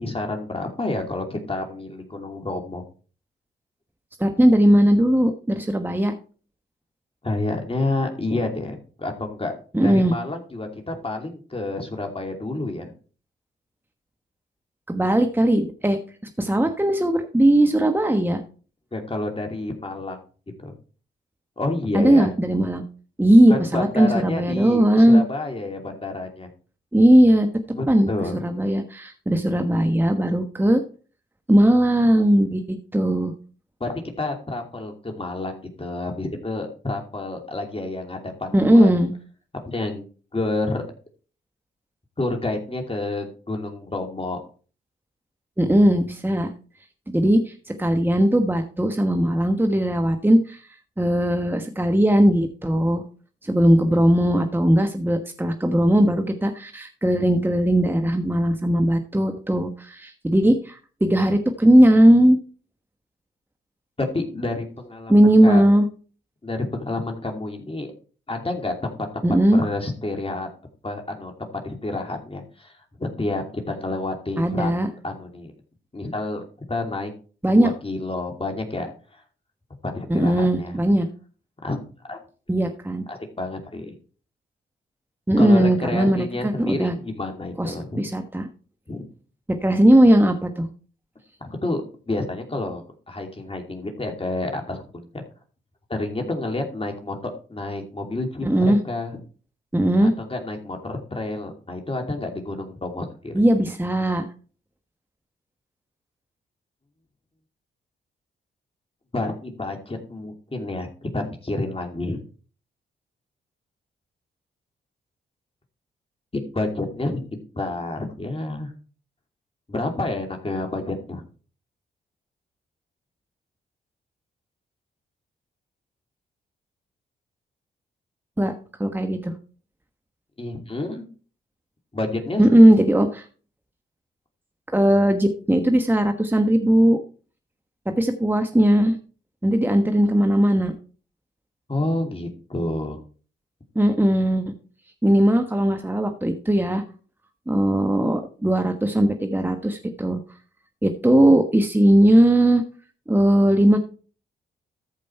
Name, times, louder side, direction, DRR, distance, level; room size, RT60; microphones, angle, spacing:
voice 1, 0.0-2.8 7.2-12.9 18.9-20.2 20.6-20.7 21.6-22.3 23.5-26.5 27.7-28.4 33.8-39.0 39.6-40.0 40.3-40.8 42.2-44.4 64.0-65.6 66.4-67.9 68.3-69.2 69.5-70.5 70.8-74.7 75.0-75.5 75.9-76.4 76.7-77.1 77.5-79.2 79.8-80.8 81.6-81.8 82.1-82.2 83.1-83.9 85.4-88.0 88.9-89.0 91.4-95.2 95.9-99.2 100.0-103.4 109.1-112.2 116.3-117.2 117.5-118.7 119.7-121.2 130.4-131.0 131.9-132.4 141.7-143.0, left 2 dB, 30° left, 3 dB, 2.7 m, -29 dB
voice 2, 4.2-6.1 9.7-10.1 14.9-16.0 16.4-18.4 21.9-22.8 23.2-25.2 26.9-27.5 27.9-28.1 28.4-30.8 31.5-33.3 38.5-39.1 45.6-46.5 47.1-50.7 51.0-53.0 53.4-62.4 65.1-65.8 69.2-69.6 74.4-74.9 77.4-77.7 80.1-81.1 82.5-83.0 85.3-86.9 87.6-88.5 89.5-90.7 98.4-98.8 99.7-100.1 103.3-104.3 128.4-128.5 128.8-129.3 132.4-133.3 134.7-137.0 137.9-139.0 139.4-140.7 143.7-144.4 145.0-146.8 147.5-150.2 150.8-152.6 153.1-153.8, right 1 dB, 10° right, 6 dB, 1.3 m, -18 dB
14.0 x 5.2 x 4.4 m, 0.39 s
supercardioid pair, 50°, 20 cm